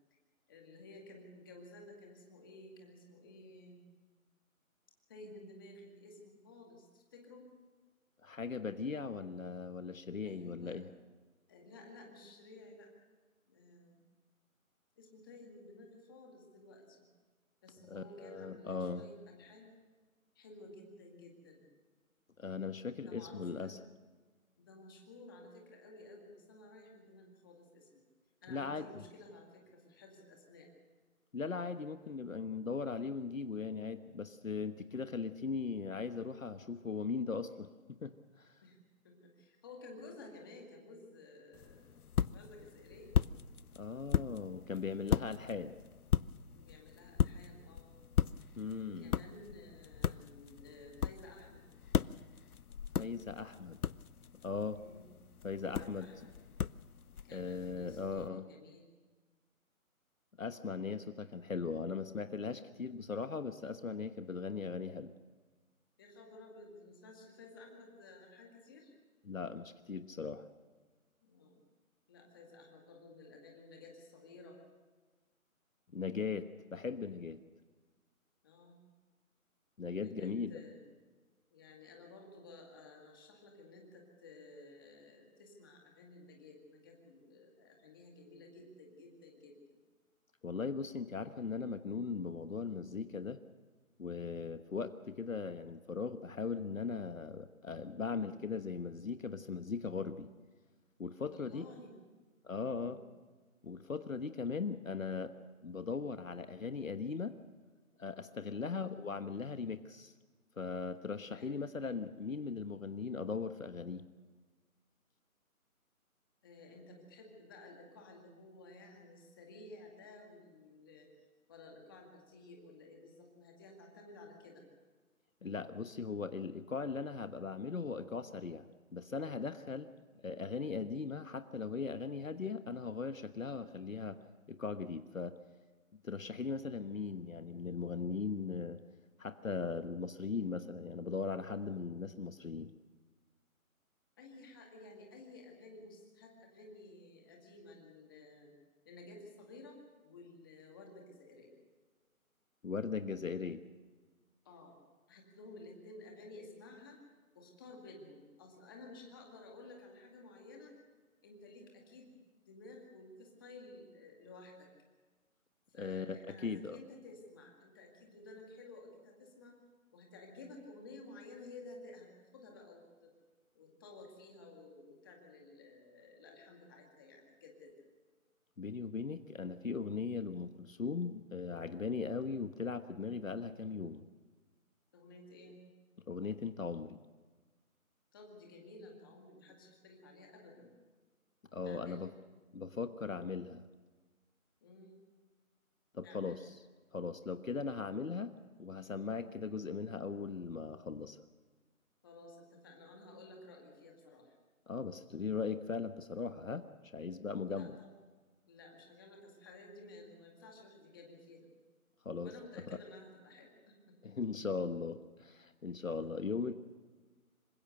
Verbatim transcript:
اللي هي كانت متجوزاه ده كان اسمه ايه؟ كان اسمه ايه؟ تايه من دماغي الاسم خالص، تفتكره؟ حاجة بديع ولا ولا شريعي ولا ايوه. ايه؟ آه، لا لا مش شريعي، لا. آه، اسمه تايه من دماغي خالص دلوقتي. بس هو كان اه, عامل آه. شوية ألحان حلوة جدا جدا. انا مش ده فاكر اسمه معروف للاسف. قوي، ده مشهور على فكرة قوي قوي، بس أنا رايح من دماغي خالص اسمه. أنا لا عندي عادي. مشكلة على فكرة في حفظ الأسماء. لا لا عادي، ممكن نبقى ندور عليه ونجيبه يعني عادي، بس انت كده خليتيني عايز اروح اشوف هو مين ده اصلا. هو كان جوزها كمان، كان جوز آه، وردة جزائرية. اه، وكان بيعمل لها الحان. كان بيعمل لها ألحان، اه. امم. وكمان آم، آه، فايزة أحمد. فايزة احمد. اه. فايزة فايزة احمد. أحمد كمان اه صوتها اه. جميل. آه. اسمع ان هي صوتها كان حلو، انا ما سمعت لهاش كتير بصراحة، بس اسمع ان هي كانت بتغني اغاني حلوه. يا خبر أبيض، ما سمعتش لفايزة أحمد آه، ألحان كتير؟ لا مش كتير بصراحة. اه. لا، فايزة أحمد برضو من الأغاني، ونجاة الصغيرة. نجاة، بحب نجاة. اه. نجاة نجاة جميلة. آه، يعني أنا برضو برشح لك إن أنت ت- تسمع أغاني النجاة. نجاة أغانيها جميلة جدا جدا جدا. والله بصي، انت عارفة ان انا مجنون بموضوع المزيكا ده، وفي وقت كده يعني الفراغ بحاول ان انا بعمل كده زي مزيكا، بس مزيكا غربي. والفترة دي والله. اه اه والفترة دي كمان انا بدور على اغاني قديمة استغلها مم. واعمل لها ريميكس. فترشحي لي حلو. مثلا مين من المغنيين ادور في اغانيه؟ آه، أنت بتحب بقى الإيقاع اللي هو يعني السريع ده وال... ولا الإيقاع البطيء ولا إيه بالظبط؟ ما هي دي هتعتمد على كده. لا بصي، هو الايقاع اللي انا هبقى بعمله هو ايقاع سريع، بس انا هدخل آه، اغاني قديمه، حتى لو هي اغاني هاديه انا هغير شكلها واخليها ايقاع جديد. فترشحي لي مثلا مين يعني من المغنيين، آه، حتى المصريين مثلا، يعني بدور على حد من الناس المصريين. أي حق يعني، أي أغاني. بص، هات أغاني قديمة لل- للنجاة الصغيرة والوردة الجزائرية. وردة الجزائريه. اه، هات لهم الاتنين اغاني اسمعها، واختار بينهم. اصل انا مش هقدر اقول لك على حاجه معينه، انت ليك اكيد دماغ وليك ستايل آه، لوحدك. آه، فانا اكيد عايزاك اه. انت تسمع، انت اكيد ودانك حلوه واكيد هتسمع، وهتعجبك اغنيه معينه، هي ده هت- هتاخدها بقى وت... وتطور فيها و- وتعمل ال- الالحان بتاعتها، يعني تجددها. بيني وبينك انا في اغنيه لام كلثوم آه، عجباني قوي وبتلعب في دماغي بقالها كام يوم. اغنيه ايه؟ اغنيه انت عمري. طب دي جميله، انت عمري محدش يختلف عليها ابدا. اه انا بف... اعملها. بفكر اعملها. مم. طب اعملها. خلاص خلاص، لو كده انا هعملها وهسمعك كده جزء منها اول ما اخلصها. خلاص اتفقنا، وانا هقول لك رأيي فيها بصراحة. اه بس تقولي لي رأيك فعلا بصراحة، ها، مش عايز بقى لا مجاملة. طبعا. لا مش هجاملك، اصل الحاجات دي ما, ما ينفعش الواحد يجامل فيها. وانا خلاص متأكدة اتفقنا. انها هتبقى حلوة. ان شاء الله. ان شاء الله يومك.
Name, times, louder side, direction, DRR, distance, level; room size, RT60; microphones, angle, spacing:
voice 1, 0.5-3.9 5.1-7.5 10.2-10.8 11.5-12.9 13.5-14.0 15.0-17.0 17.6-19.7 20.4-21.7 23.0-23.8 24.6-27.9 28.4-30.7 34.9-35.0 38.6-38.8 39.0-41.9 42.2-43.2 46.5-47.9 49.0-51.6 54.7-55.1 55.8-56.3 57.2-58.8 66.0-68.9 71.2-71.6 72.1-74.6 78.4-78.8 79.9-80.8 81.5-89.8 101.3-101.9 111.3-111.7 116.4-121.1 121.5-124.6 144.2-148.5 148.8-151.6 154.4-154.8 155.1-157.0 157.3-160.7 161.2-162.2 162.5-164.7 165.7-169.6 169.9-173.1 173.5-177.8 184.9-185.6 188.1-190.8 191.7-192.1 194.6-195.0 196.0-196.4 202.0-204.4 207.5-207.9 208.5-211.5 212.2-214.0, left 2 dB, 15° left, 1 dB, 2.2 m, -54 dB
voice 2, 8.2-10.9 17.9-19.0 22.4-23.8 28.5-28.9 31.3-37.7 38.0-38.6 43.7-45.7 48.6-49.2 53.0-53.8 54.4-54.8 55.4-56.1 57.3-58.4 60.4-65.1 69.2-70.5 75.9-77.4 79.8-80.6 90.4-93.4 94.0-100.3 101.0-101.6 102.4-103.0 103.6-105.3 105.6-107.3 108.0-110.1 110.6-114.0 125.4-129.9 130.2-134.2 134.5-135.4 136.0-138.8 139.2-142.7 152.6-153.6 165.8-166.8 178.6-184.0 186.1-187.0 191.5-192.1 192.5-193.7 195.9-196.6 196.9-198.3 198.6-201.2 204.7-207.8 212.0-212.3 214.0-216.6, left 5 dB, 65° left, 10 dB, 1.3 m, -39 dB
sound 1, 41.5-58.3, left 8 dB, 90° left, 0.7 m, -37 dB
26.5 x 16.0 x 6.6 m, 1.3 s
figure-of-eight pair, 165°, 43 cm